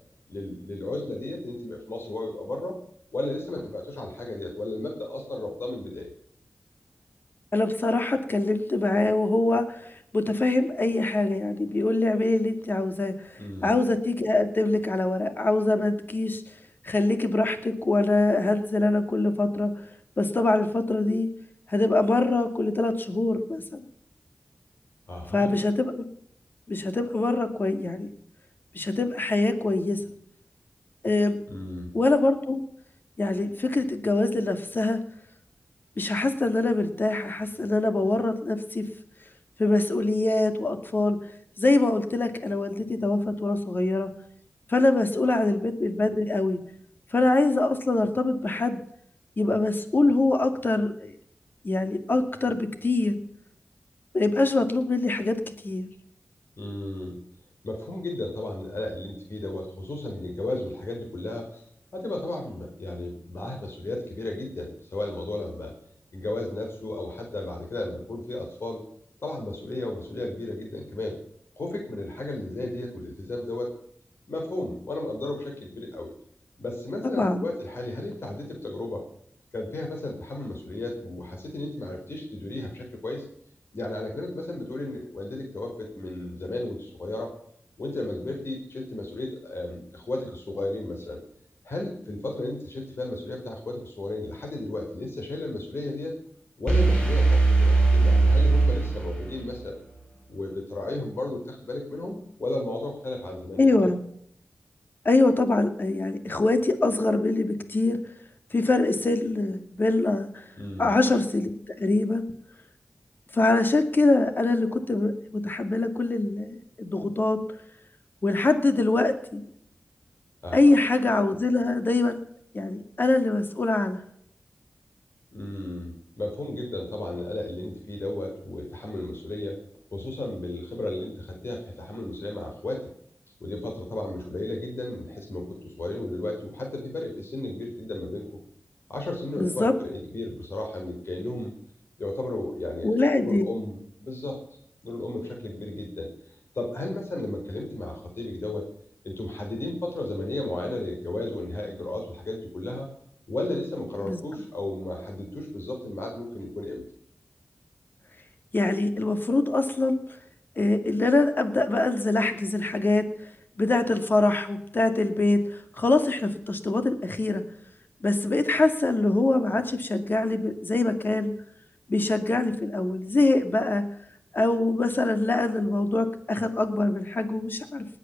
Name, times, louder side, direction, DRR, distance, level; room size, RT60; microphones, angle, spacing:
voice 1, 0.3-2.8 3.1-6.1 13.4-13.7 25.1-25.5 31.5-31.9 45.3-45.4 56.6-57.2 57.6-61.7 61.9-65.7 66.1-68.8 69.2-71.2 71.6-73.7 74.3-76.1 76.6-79.0 79.5-83.2 83.7-87.3 87.8-91.2 91.6-96.2 96.6-99.8 100.3-103.6 110.6-110.9 120.4-120.8 125.3-129.6 129.9-132.9 133.4-138.2 138.9-141.5 142.0-142.9 143.2-144.4 144.8-146.1 146.5-148.7 149.0-152.9 153.3-156.8, left 2 dB, 70° left, 2 dB, 4.5 m, -34 dB
voice 2, 7.5-13.3 13.6-16.4 16.8-19.7 20.2-21.3 21.7-23.8 25.3-26.1 26.7-28.1 28.7-30.0 31.0-31.4 31.9-32.6 33.2-35.0 36.0-38.9 39.6-41.2 41.6-44.1 44.7-46.6 47.1-48.8 49.4-51.1 51.6-53.2 54.1-55.9 77.1-77.5 103.6-104.0 105.0-108.0 108.5-110.5 110.8-111.5 111.8-112.3 113.3-117.4 118.2-119.5 120.5-122.2 122.5-124.0 139.4-139.7 142.8-143.4 154.0-154.2 158.5-160.0 160.6-163.1 163.6-167.4 168.0-171.3 171.9-173.8 174.3-177.9, left 2 dB, 55° left, 7 dB, 2.1 m, -24 dB
sound 1, 96.7-99.6, right 3 dB, 20° left, 4.8 m, -20 dB
19.5 x 8.5 x 7.0 m, 0.69 s
wide cardioid pair, 65°, 4 cm